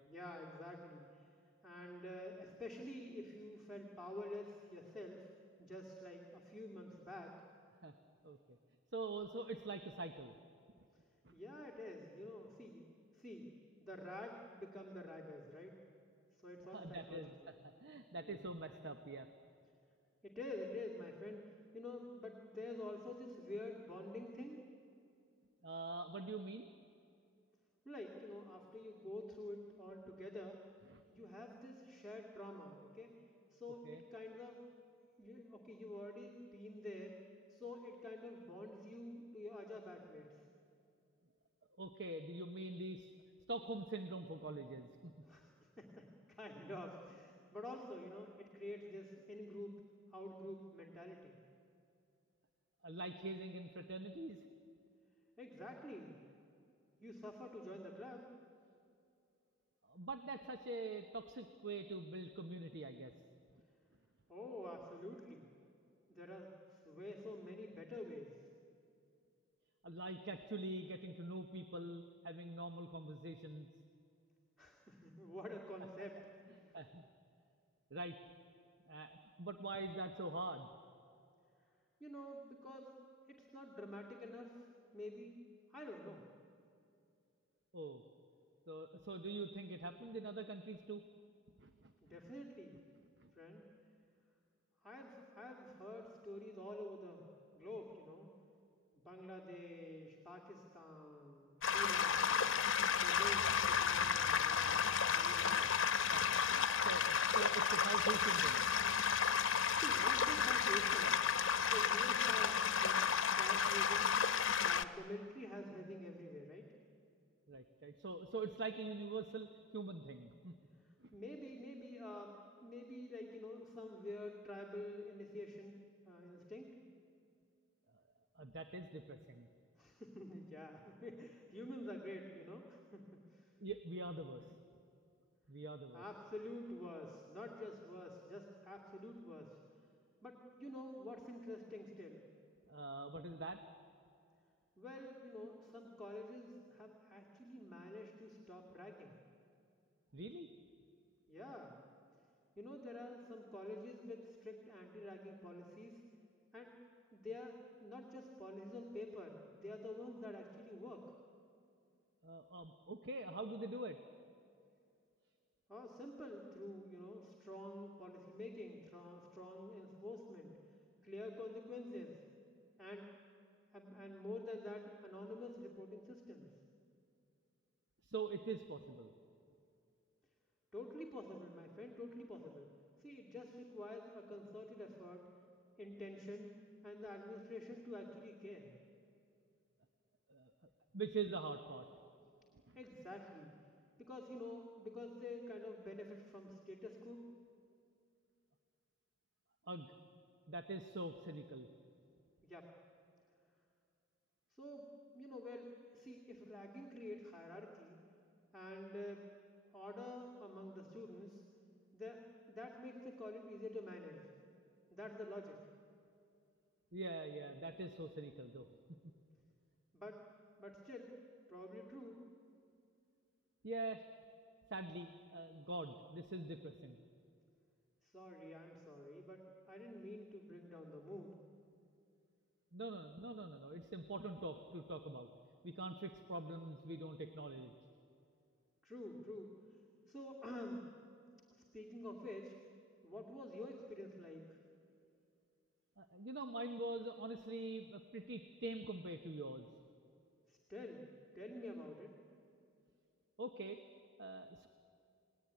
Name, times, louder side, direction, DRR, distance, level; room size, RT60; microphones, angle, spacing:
voice 1, 0.0-1.3 1.6-5.3 5.6-7.4 11.3-13.5 13.8-15.7 16.3-17.5 18.2-18.4 20.2-24.6 27.8-30.6 31.1-33.1 33.5-34.7 35.2-37.2 37.5-40.4 45.2-49.7 50.1-51.4 55.4-56.2 57.0-58.3 64.3-65.4 66.1-68.5 74.6-76.2 76.5-76.8 82.0-82.9 83.3-84.7 84.9-85.3 85.7-86.2 92.0-92.8 93.3-93.7 94.8-97.2 97.5-98.3 98.9-105.8 109.5-111.2 111.6-114.2 114.6-116.7 121.1-122.4 122.6-125.8 126.0-126.7 129.8-133.5 135.9-139.6 140.2-142.2 144.8-149.1 151.3-151.7 152.6-156.0 156.5-156.8 157.1-161.0 165.7-170.5 171.0-172.2 172.8-173.1 173.7-176.5 180.7-182.7 183.0-185.2 185.8-186.5 186.8-188.8 192.7-193.5 194.0-197.2 202.4-202.7 204.5-208.0 208.5-209.3 209.7-211.4 211.9-214.3 214.9-215.6 219.9-220.2 220.6-221.2 221.5-222.2 228.0-231.4 238.8-239.8 240.1-240.9 241.6-242.5 243.0-244.6 250.5-251.1 251.3-252.1, left 1 dB, 5° right, -1 dB, 2.5 m, -50 dB
voice 2, 8.2-8.6 8.9-10.3 16.7-17.5 17.8-19.3 25.6-26.7 30.9-31.0 33.8-34.0 41.8-43.1 43.5-45.1 52.8-54.4 59.9-63.1 69.8-73.7 76.7-77.0 77.9-78.2 78.9-80.7 87.7-88.0 88.7-91.0 91.6-91.9 93.2-93.3 106.1-108.7 117.5-120.5 121.0-121.1 127.9-128.0 128.3-129.5 133.6-134.6 135.5-136.0 142.7-143.6 150.1-150.5 162.2-164.0 178.0-179.1 190.3-190.5 190.9-191.9 192.7-192.8 199.7-199.9 200.5-201.7 216.9-218.7 223.6-224.0 224.7-227.0 232.7-235.3 235.6-237.7 246.0-249.7 253.4-253.8 254.2-254.7, right 2 dB, 55° right, 8 dB, 1.1 m, -45 dB
sound 1, 101.6-114.8, left 7 dB, 70° left, 0.9 m, -33 dB
30.0 x 19.5 x 9.6 m, 2.5 s
head